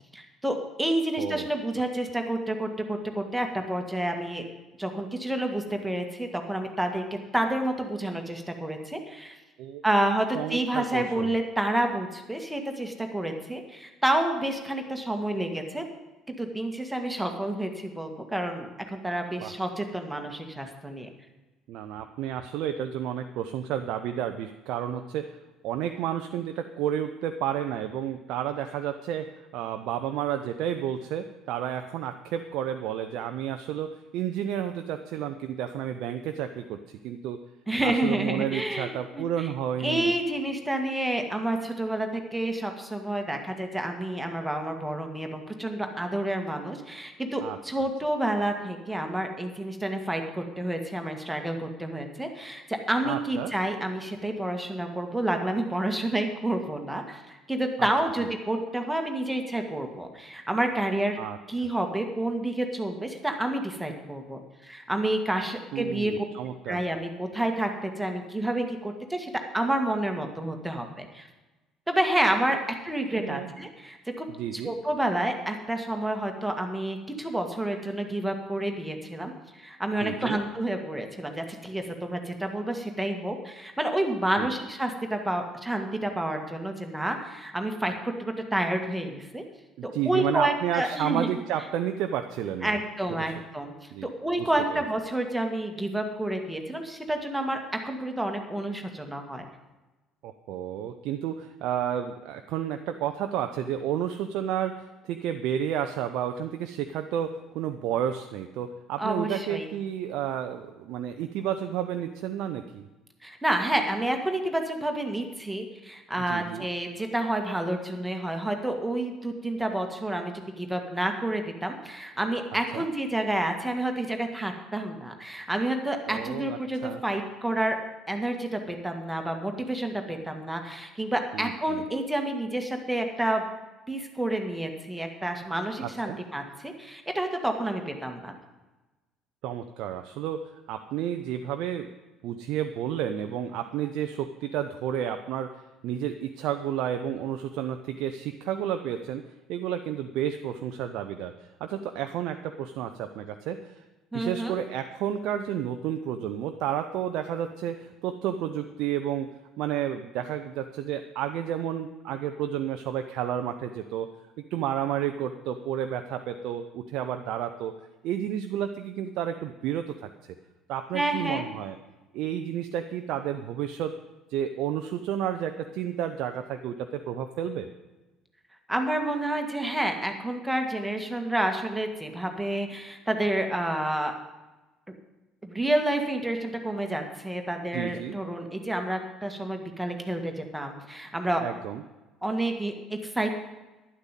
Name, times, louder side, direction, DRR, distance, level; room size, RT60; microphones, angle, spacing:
voice 1, 0.1-4.4 4.8-7.0 7.3-9.4 9.8-15.8 16.4-21.1 37.7-39.5 39.8-61.2 61.5-66.1 66.7-71.3 71.9-72.6 72.8-74.3 74.5-89.4 89.8-91.3 92.6-99.4 109.0-109.7 113.2-127.8 128.1-133.4 133.9-138.3 154.1-154.6 170.9-171.4 178.7-184.1 185.4-191.4 192.2-193.3, right 1 dB, 5° right, 4 dB, 1.9 m, -29 dB
voice 2, 1.2-1.5 9.6-9.8 10.3-11.3 19.4-19.5 21.7-25.4 25.6-37.4 37.8-40.1 47.4-47.6 53.0-53.5 57.8-57.9 58.2-58.3 61.2-61.4 65.7-66.8 73.2-73.5 74.3-74.7 80.0-80.4 84.4-84.5 89.8-92.8 93.2-93.3 93.9-94.1 94.4-94.8 100.2-112.9 116.3-116.7 122.7-122.9 126.1-127.0 131.3-131.8 135.8-136.2 139.4-141.9 142.2-145.5 145.8-149.2 149.5-153.8 154.1-164.1 164.5-170.1 170.7-171.8 172.1-173.9 174.3-177.7 187.7-188.2 191.4-191.8, right 10 dB, 60° right, 7 dB, 0.6 m, -31 dB
11.5 x 11.0 x 5.3 m, 1.1 s
figure-of-eight pair, 55°, 0 cm